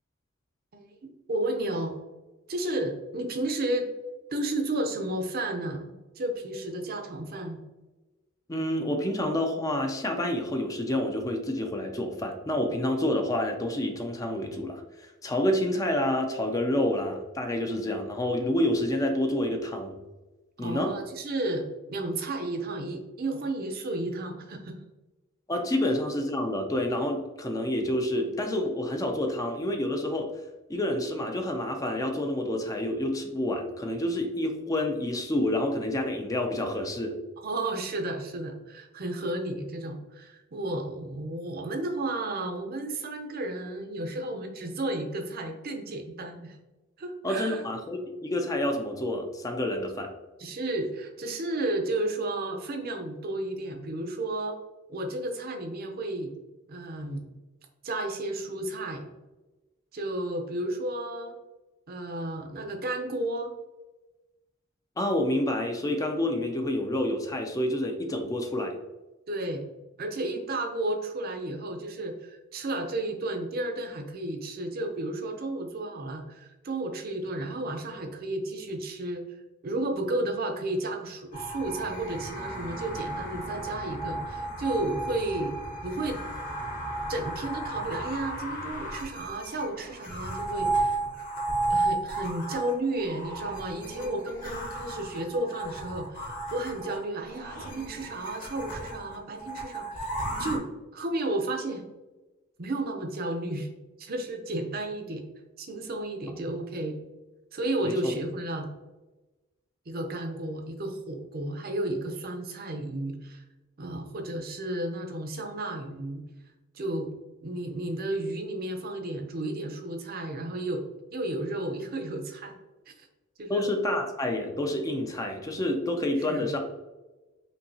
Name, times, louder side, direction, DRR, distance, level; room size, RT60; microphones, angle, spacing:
voice 1, 1.3-1.9 2.5-3.9 4.3-7.6 20.6-24.8 37.4-46.6 47.0-47.6 50.4-54.6 54.9-56.3 56.7-57.2 57.8-59.1 59.9-61.3 61.9-63.5 69.3-69.6 70.0-79.2 79.6-85.5 85.8-86.2 87.1-91.0 91.7-100.1 100.4-100.7 100.9-101.8 102.6-103.7 104.0-105.2 105.6-107.0 107.5-108.7 109.9-113.4 113.8-116.2 116.7-117.1 117.4-120.8 121.1-122.5 122.9-123.0 123.4-123.7 126.3-126.5, right 2 dB, 45° right, 4 dB, 0.6 m, -32 dB
voice 2, 8.5-20.0 20.6-20.9 25.5-30.3 30.7-37.2 47.2-50.1 65.0-68.8 107.8-108.1 123.5-126.6, left 1 dB, 15° left, 3 dB, 0.4 m, -28 dB
sound 1, 81.3-100.6, right 2 dB, 40° left, 1.0 m, -34 dB
5.3 x 2.8 x 2.7 m, 1.1 s
head